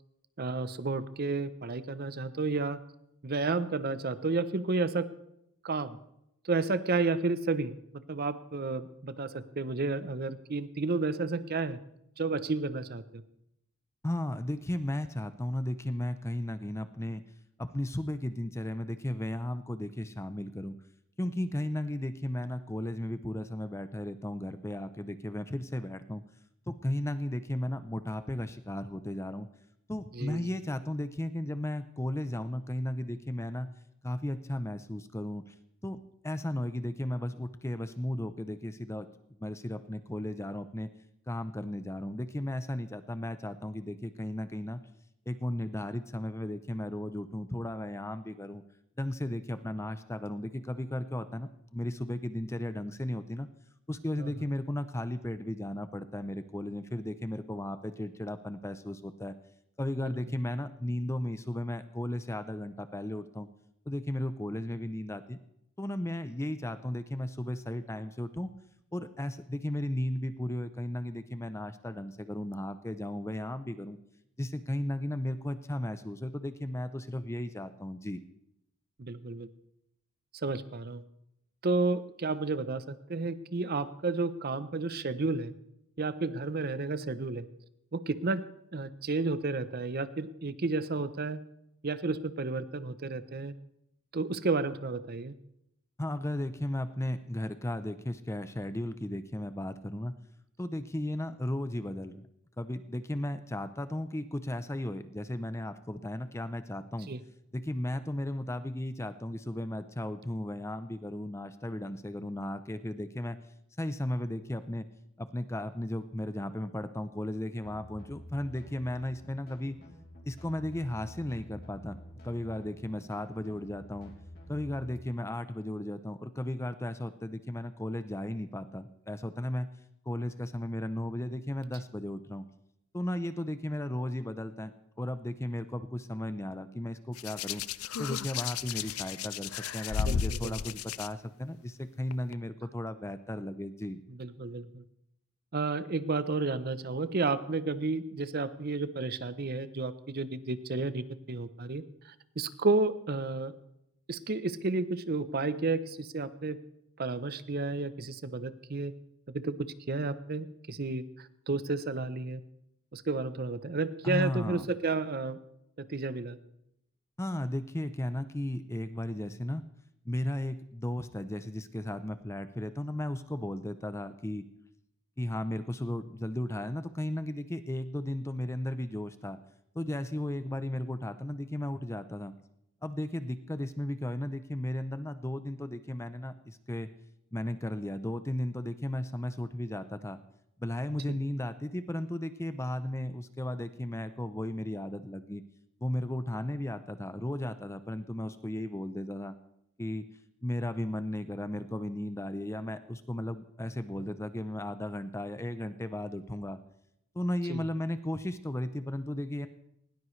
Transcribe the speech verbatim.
अ, सुबह उठ के पढ़ाई करना चाहते हो या व्यायाम करना चाहते हो या फिर कोई ऐसा काम? तो ऐसा क्या या फिर सभी? मतलब आप अ, बता सकते हैं मुझे अगर कि इन तीनों में से ऐसा क्या है जो आप अचीव करना चाहते हो? हाँ, देखिए मैं चाहता हूँ ना देखिए मैं कहीं न कहीं न अपने अपनी सुबह की दिनचर्या में देखिए व्यायाम को देखिए शामिल करूँ। क्योंकि कहीं न कहीं देखिए मैं ना कॉलेज में भी पूरा समय बैठा रहता हूँ, घर पे आके देखिए मैं फिर से बैठता हूँ। तो कहीं न कहीं देखिए मैं ना मोटापे का शिकार होते जा रहा हूँ। तो जी, मैं ये जी। चाहता हूँ देखिए कि जब मैं कॉलेज जाऊँ ना कहीं न कहीं देखिए मैं ना काफ़ी अच्छा महसूस करूँ। तो ऐसा ना हो कि देखिए मैं बस उठ के बस मुँह धो के देखिए सीधा मैं सिर्फ़ अपने कॉलेज जा रहा हूँ, अपने काम करने जा रहा हूँ। देखिए, मैं ऐसा नहीं चाहता, मैं चाहता हूँ कि देखिए कहीं न कहीं न एक वो निर्धारित समय पे देखिए मैं रोज़ उठूँ, थोड़ा व्यायाम भी करूँ, ढंग से देखिए अपना नाश्ता करूँ। देखिए, कभी-कभार क्या होता है ना, मेरी सुबह की दिनचर्या ढंग से नहीं होती ना, उसकी वजह से हाँ, देखिए हाँ। मेरे को ना खाली पेट भी जाना पड़ता है मेरे कॉलेज में। फिर देखिए मेरे को वहाँ पे चिड़चिड़ापन महसूस होता है। कभी-कभार बिल्कुल। देखिए मैं ना नींदों में ही सुबह मैं कॉलेज से आधा घंटा पहले उठता हूँ, तो देखिए मेरे को कॉलेज में भी नींद आती है। तो ना मैं यही चाहता हूँ देखिए मैं सुबह सही टाइम से उठूँ और ऐसा देखिए मेरी नींद भी पूरी होए, कहीं न कहीं देखिए मैं नाश्ता ढंग से करूँ, नहा के जाऊँ, व्यायाम भी करूँ, जिससे कहीं न कहीं ना मेरे को अच्छा महसूस हो। तो देखिए मैं तो सिर्फ़ यही चाहता हूँ। जी। बिल्कुल, बिल्कुल। समझ पा रहा हूँ। तो क्या आप मुझे बता सकते हैं कि आपका जो काम का जो शेड्यूल है या आपके घर में रहने का शेड्यूल है, वो कितना अ, चेंज होते रहता है या फिर एक ही जैसा होता है या फिर उसमें परिवर्तन होते रहते हैं? तो उसके बारे में थोड़ा बताइए। हाँ, अगर देखिए मैं अपने घर का देखिए स्के शेड्यूल की देखिए मैं बात करूँ ना, तो देखिए ये ना रोज़ ही बदल रहा है। कभी देखिए मैं चाहता तो हूँ कि कुछ ऐसा ही होए, जैसे मैंने आपको बताया ना क्या मैं चाहता हूँ। जी। देखिए मैं तो मेरे मुताबिक यही चाहता हूँ कि सुबह मैं अच्छा उठूँ, व्यायाम भी करूँ, नाश्ता भी ढंग से करूँ, नहा के फिर देखिए मैं सही समय पे देखिए अपने अपने का अपने जो मेरे जहाँ पे मैं पढ़ता हूँ कॉलेज देखिए वहाँ पहुँचूँ। परंतु देखिए मैं ना इसमें ना कभी इसको मैं देखिए हासिल नहीं कर पाता। कभी-कभार देखिए मैं सात बजे उठ जाता हूँ, कभी-कभार देखिए मैं आठ बजे उठ जाता हूँ और कभी-कभार तो ऐसा होता है देखिए मैं ना कॉलेज जा ही नहीं पाता। ऐसा होता है ना मैं कॉलेज का समय मेरा नौ बजे देखिए मैं दस बजे उठ रहा हूँ। तो ना ये तो देखिए मेरा रोज़ ही बदलता है और अब देखिए मेरे को अब कुछ समझ नहीं आ रहा कि मैं इसको क्या करूँ? तो देखिए अब आप ही मेरी सहायता कर सकते हैं। अगर आप मुझे बिल्कुल, थोड़ा बिल्कुल। कुछ बता सकते हैं ना जिससे कहीं न कहीं मेरे को थोड़ा बेहतर लगे? जी। बिल्कुल, बिल्कुल। अ, एक बात और जानना चाहूँगा कि आपने कभी जैसे आपकी ये जो परेशानी है, जो आपकी जो दि दिनचर्या नियमित नहीं हो पा रही है, इसको अ, इसके इसके लिए कुछ उपाय किया है? किसी से आपने परामर्श लिया है या किसी से मदद की है? अभी तक कुछ किया है आपने? किसी दोस्त से सलाह ली है? उसके बारे में थोड़ा बताएँ। अगर किया है तो फिर हाँ। उसका क्या अ, नतीजा मिला? हाँ, देखिए क्या है ना कि एक बारी जैसे ना मेरा एक दोस्त है जैसे जिसके साथ मैं फ्लैट पे रहता हूँ ना, मैं उसको बोल देता था कि कि हाँ, मेरे को सुबह उठ जल्दी उठाया ना, तो कहीं न कहीं देखिए एक दो दिन तो मेरे अंदर भी जोश था। तो जैसे ही वो एक बारी मेरे को उठाता ना, देखिए मैं उठ जाता था। अब देखिए दिक्कत इसमें भी क्या हुई ना, देखिए मेरे अंदर ना दो दिन तो देखिए मैंने ना इसके मैंने कर लिया। दो तीन दिन तो देखिए मैं समय से उठ भी जाता था। भले ही मुझे ठीक। नींद आती थी, परंतु देखिए बाद में उसके बाद देखिए मेरे को वही मेरी आदत लग गई। वो मेरे को उठाने भी आता था, रोज़ आता था, परंतु मैं उसको यही बोल देता था कि मेरा अभी मन नहीं कर रहा, मेरे को अभी नींद आ रही है या मैं उसको मतलब ऐसे बोल देता था कि मैं आधा घंटा या एक घंटे बाद उठूँगा। तो ना ये जी। मतलब मैंने कोशिश तो करी थी परंतु देखिए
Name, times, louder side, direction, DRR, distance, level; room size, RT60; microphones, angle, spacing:
voice 1, 0.4-2.8 3.2-5.1 5.6-6.0 6.4-11.8 12.2-13.2 30.1-30.5 54.2-54.3 60.0-60.1 79.0-79.5 80.4-81.0 81.6-85.5 86.0-87.5 87.9-88.4 88.7-91.4 91.8-93.5 94.1-95.3 107.1-107.2 140.1-140.6 144.2-144.8 145.5-153.6 154.1-156.6 157.0-158.9 159.3-159.6 159.9-162.4 162.9-165.4 165.8-166.4 191.1-191.2 204.0-204.1 207.5-207.6, right 3 dB, 45° right, 14 dB, 0.6 m, -32 dB
voice 2, 14.0-17.2 17.6-20.8 21.2-26.2 26.7-29.5 29.9-33.7 34.0-35.5 35.8-36.0 36.2-39.1 39.4-40.9 41.3-44.8 45.3-48.6 49.0-53.5 53.9-59.3 59.8-63.5 63.9-65.4 65.8-68.5 68.9-74.0 74.4-78.2 96.0-100.2 100.6-102.3 102.6-107.1 107.5-113.4 113.8-114.9 115.2-119.8 120.3-122.0 122.2-124.1 124.5-129.7 130.1-132.4 132.9-137.6 138.0-144.0 164.0-164.7 167.2-169.6 170.0-174.5 175.2-179.4 179.7-182.3 182.8-186.9 187.3-190.2 190.6-195.4 195.8-199.3 199.8-200.1 200.4-206.6 207.1-209.5, left 1 dB, 10° left, 11 dB, 0.5 m, -35 dB
sound 1, 117.6-125.0, equal, 45° left, 3.3 m, -50 dB
Hands, 137.2-141.1 142.1-142.3, left 7 dB, 80° left, 0.5 m, -34 dB
19.5 x 17.5 x 3.2 m, 0.80 s
head